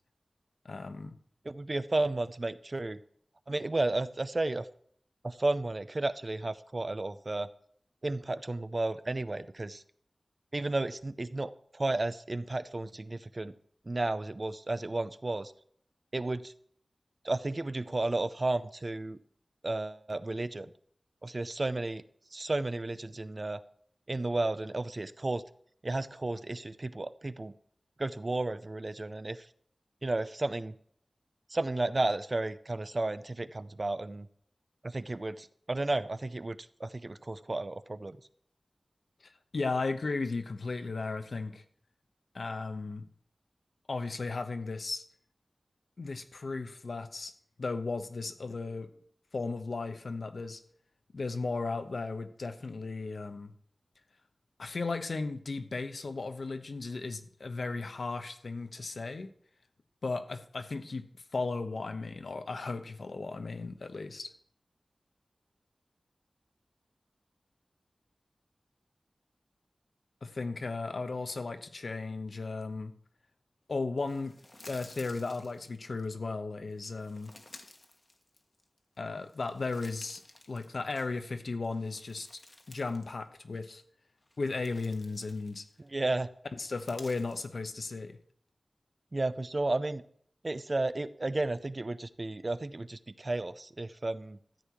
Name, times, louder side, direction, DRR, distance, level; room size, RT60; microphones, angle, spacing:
voice 1, 0.6-1.1 39.2-41.6 42.3-43.0 43.9-45.0 46.0-47.3 47.6-48.9 49.3-50.6 51.1-53.5 54.6-59.3 60.0-64.3 70.2-72.9 73.7-74.4 74.6-77.3 79.0-80.2 80.5-82.3 82.7-83.8 84.4-85.6 86.5-88.2, left 3 dB, 80° left, 8 dB, 0.9 m, -35 dB
voice 2, 1.4-3.0 3.5-4.7 5.2-7.5 8.0-9.8 10.5-13.5 13.9-15.5 16.1-16.5 17.2-19.2 19.6-20.7 21.2-22.0 22.3-23.6 24.1-25.4 25.8-27.5 28.0-29.5 30.0-30.7 31.5-34.3 34.8-38.2 85.9-86.3 89.1-90.0 90.4-94.4, right 2 dB, 40° right, 14 dB, 0.5 m, -33 dB
sound 1, 74.0-76.1 76.8-78.8 79.2-81.3 81.7-83.1 83.4-83.6 84.2-85.9 86.6-87.5, left 2 dB, 40° left, 1.3 m, -55 dB
13.5 x 4.7 x 8.3 m, 0.62 s
wide cardioid pair, 80°, 0 cm